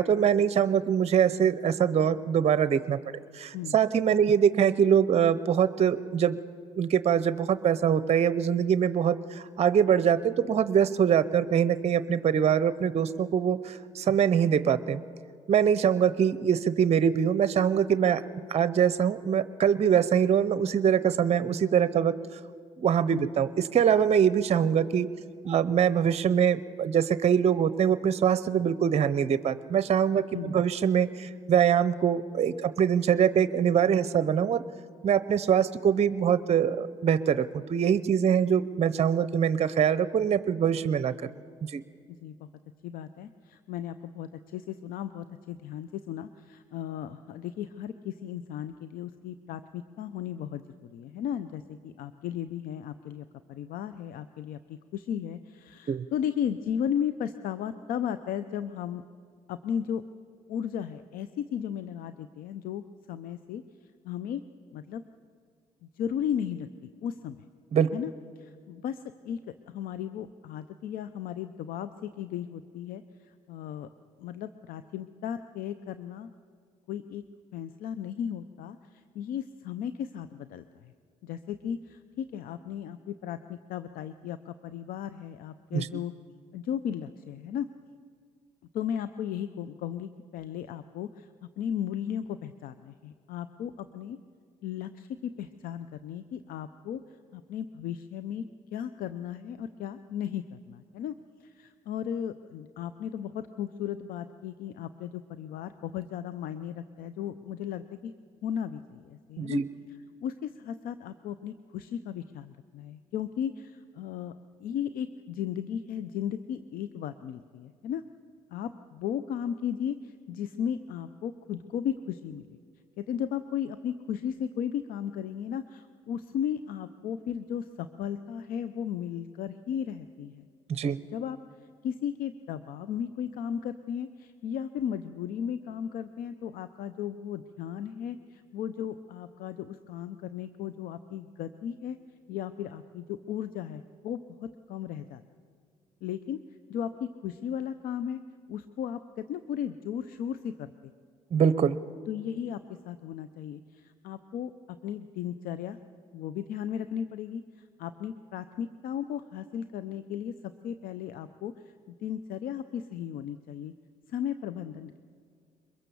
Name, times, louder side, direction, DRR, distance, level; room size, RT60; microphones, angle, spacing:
voice 1, 0.0-3.0 3.3-6.4 6.8-15.0 15.5-18.2 18.5-22.4 22.8-25.1 25.4-34.6 35.0-41.1 41.6-41.8 55.9-56.0 67.7-67.9 85.7-85.9 109.4-109.6 130.7-131.0 151.3-151.8, right 8 dB, 45° right, 15 dB, 0.7 m, -24 dB
voice 2, 42.8-59.0 59.5-60.0 60.5-63.6 64.0-64.4 64.7-65.0 66.0-67.4 67.9-68.1 68.4-73.0 73.5-73.9 74.2-76.3 76.9-77.2 77.5-80.9 81.2-86.1 86.5-87.7 88.7-91.3 91.6-94.2 94.6-97.0 97.3-98.4 98.7-101.2 101.4-108.1 108.4-109.6 110.2-114.3 114.6-118.0 118.5-122.6 123.0-130.5 131.1-131.4 131.8-142.0 142.3-145.2 146.0-146.4 146.7-148.2 148.5-150.9 152.1-154.5 154.8-155.8 156.1-161.5 162.0-163.7 164.1-165.0, left 9 dB, 75° left, 12 dB, 0.6 m, -35 dB
23.0 x 21.5 x 7.0 m, 2.1 s
supercardioid pair, 75°, 15 cm